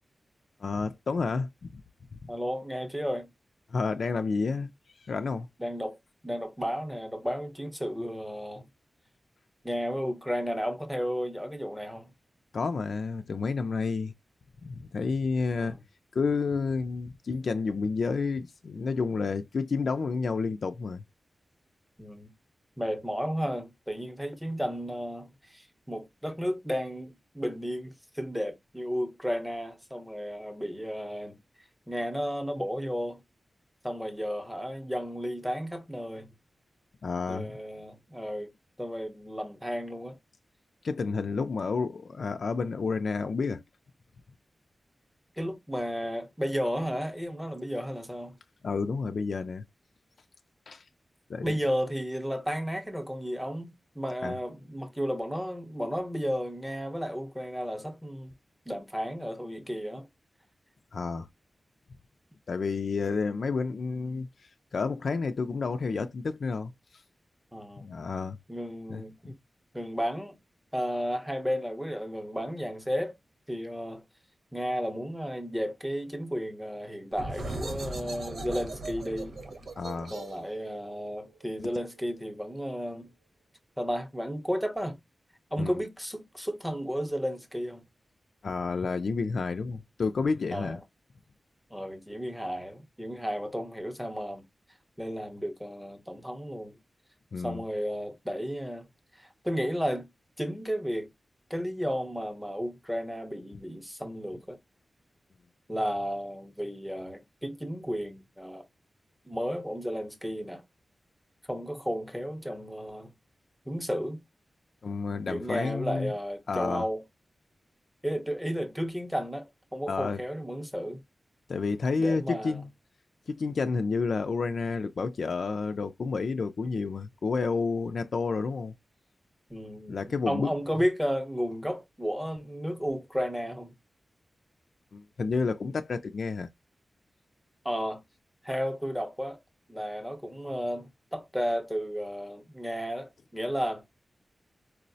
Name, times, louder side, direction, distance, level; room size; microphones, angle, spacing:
voice 1, 0.6-1.7 3.7-4.7 5.0-5.5 12.5-14.1 14.6-15.8 16.1-21.0 37.0-37.5 40.8-43.6 48.6-49.6 50.7-50.8 51.3-51.6 54.2-54.3 60.9-61.3 62.5-66.7 67.8-68.4 68.9-69.0 79.8-80.1 85.6-85.8 88.4-90.8 97.3-97.6 114.8-116.1 116.5-116.8 119.9-120.2 121.5-122.7 123.3-128.7 129.9-130.5 134.9-136.5, left 4 dB, 70° left, 0.3 m, -30 dB
voice 2, 2.3-3.3 5.6-6.0 6.2-8.6 9.6-12.1 15.6-15.8 22.0-22.3 22.8-31.4 31.9-33.2 33.8-36.3 37.3-38.5 38.8-40.2 45.4-48.4 51.4-58.3 58.7-60.1 67.5-67.9 68.5-69.4 69.7-70.4 70.7-73.1 73.5-74.0 74.5-79.4 80.1-83.1 83.8-85.0 85.5-87.8 90.5-90.8 91.7-94.5 95.0-96.8 97.4-98.9 99.2-100.1 100.4-101.1 101.5-104.6 105.7-108.6 109.2-110.6 111.5-113.1 113.7-114.2 115.3-117.0 118.0-121.0 122.0-122.6 129.5-133.7 137.6-138.0 138.4-139.4 139.7-143.8, equal, 5° right, 0.7 m, -33 dB
sound 1, 77.1-82.5, right 2 dB, 75° right, 0.9 m, -40 dB
4.5 x 2.0 x 2.6 m
wide cardioid pair, 120°, 0 cm